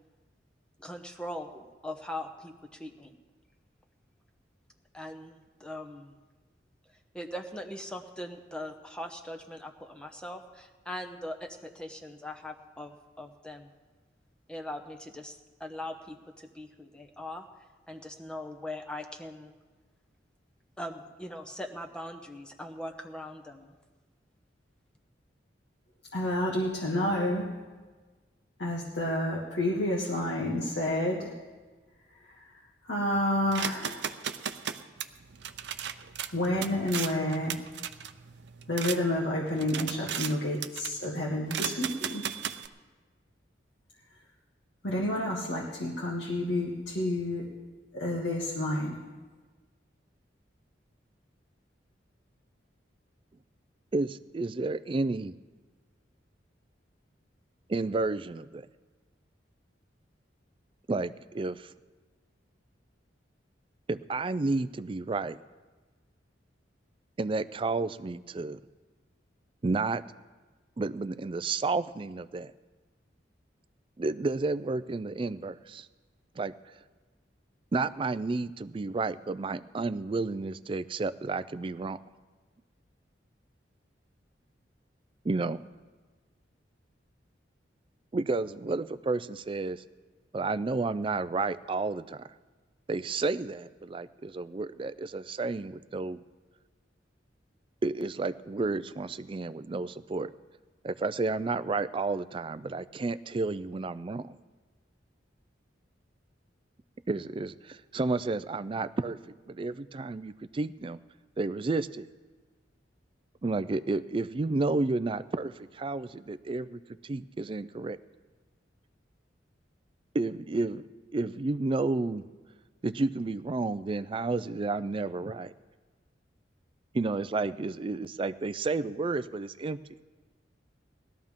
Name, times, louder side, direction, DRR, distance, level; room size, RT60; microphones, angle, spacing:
voice 1, 0.8-3.1 4.9-6.1 7.1-13.7 14.5-17.4 17.9-19.5 20.8-23.7, left 1 dB, 5° left, 3 dB, 0.9 m, -41 dB
voice 2, 26.1-27.5 28.6-31.3 32.2-32.3 32.8-34.1 36.3-37.6 38.7-42.3 44.8-47.5 47.9-49.0, left 1 dB, 70° left, -3 dB, 1.9 m, -29 dB
sound 1, 33.5-39.0 39.4-40.3 40.6-41.1 41.5-42.7, right 8 dB, 70° right, 0.6 m, -36 dB
voice 3, 53.9-55.4 57.7-58.7 60.9-61.7 63.9-65.4 67.2-68.6 69.6-70.0 70.8-72.5 74.0-75.9 76.4-76.5 77.7-82.0 85.2-85.6 88.1-89.8 90.3-92.2 92.9-96.2 97.8-100.3 100.8-104.4 107.1-109.2 109.5-111.0 111.4-112.1 113.4-118.0 120.1-120.9 121.1-122.3 122.8-125.5 126.9-129.8, right 3 dB, 30° right, 14 dB, 0.3 m, -31 dB
19.5 x 13.0 x 3.7 m, 1.3 s
head